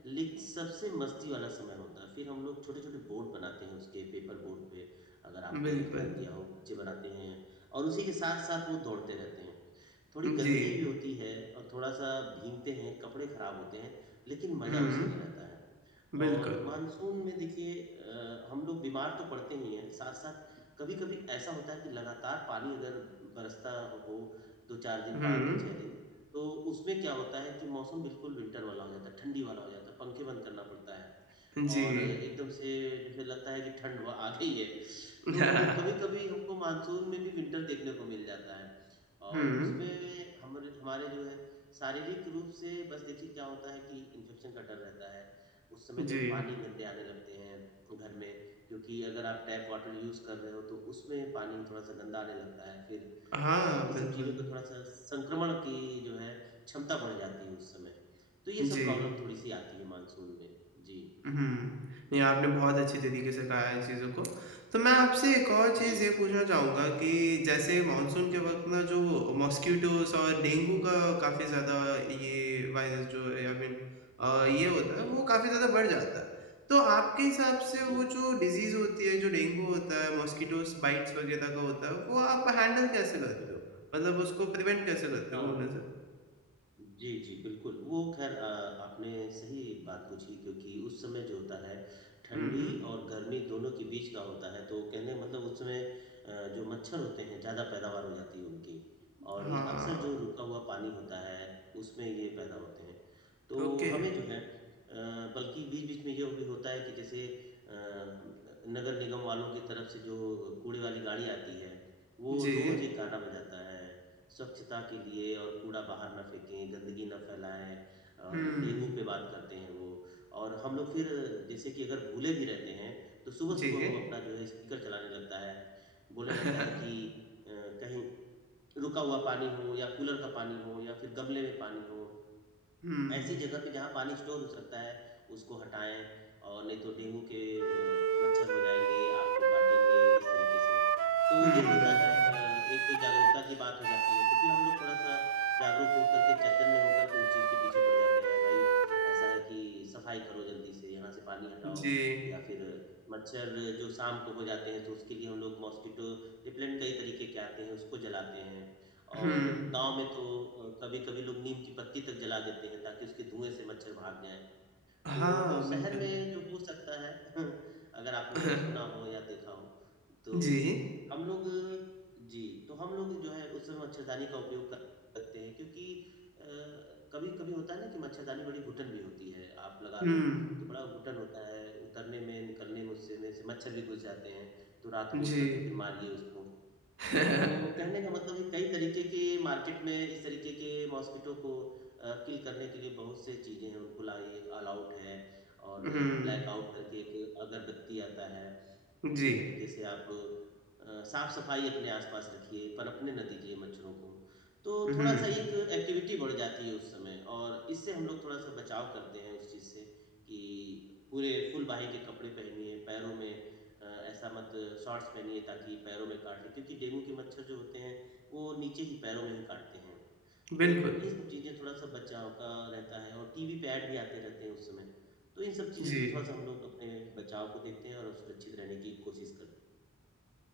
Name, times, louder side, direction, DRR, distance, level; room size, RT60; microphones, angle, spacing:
voice 1, 0.0-15.6 15.9-25.9 26.3-38.7 39.2-41.4 41.7-45.3 45.7-48.4 48.7-58.0 58.4-61.1 65.9-66.0 68.4-68.6 74.8-75.1 77.8-78.0 83.4-83.5 85.3-85.6 86.8-98.8 99.2-104.4 104.9-111.8 112.2-113.9 114.3-122.9 123.3-127.1 127.4-128.1 128.8-132.1 133.1-136.1 136.4-140.8 141.3-145.2 145.6-151.9 152.2-152.8 153.1-164.4 165.1-169.7 170.2-170.7 171.1-171.8 172.2-174.8 175.1-180.2 180.6-184.5 184.8-186.5 187.4-191.7 192.0-198.7 199.1-200.3 200.8-209.9 210.3-210.8 211.1-213.4 213.8-218.0 218.3-220.0 220.3-224.9 225.4-229.5, equal, 20° right, 3 dB, 2.3 m, -41 dB
voice 2, 5.5-6.1 10.2-10.7 14.7-15.1 16.1-16.6 25.1-25.6 31.6-32.1 35.3-35.7 39.3-39.7 46.0-46.4 53.3-54.4 58.6-59.0 61.2-61.8 62.1-73.8 74.2-76.2 76.7-83.6 83.9-85.8 92.3-92.7 99.4-99.9 103.6-104.1 112.3-112.8 118.3-118.9 123.6-123.9 126.3-126.9 132.8-133.3 141.4-142.2 151.6-152.2 159.1-159.7 165.0-166.1 168.3-168.6 170.3-170.8 180.0-180.4 185.1-185.7 187.0-187.5 195.8-196.4 199.0-199.4 204.9-205.2 220.5-220.9 225.8-226.1, right 1 dB, 60° right, 4 dB, 2.3 m, -31 dB
Wind instrument woodwind instrument, 137.6-143.4 143.8-149.5, right 8 dB, 75° right, 0.4 m, -28 dB
18.5 x 13.0 x 5.3 m, 1.4 s
head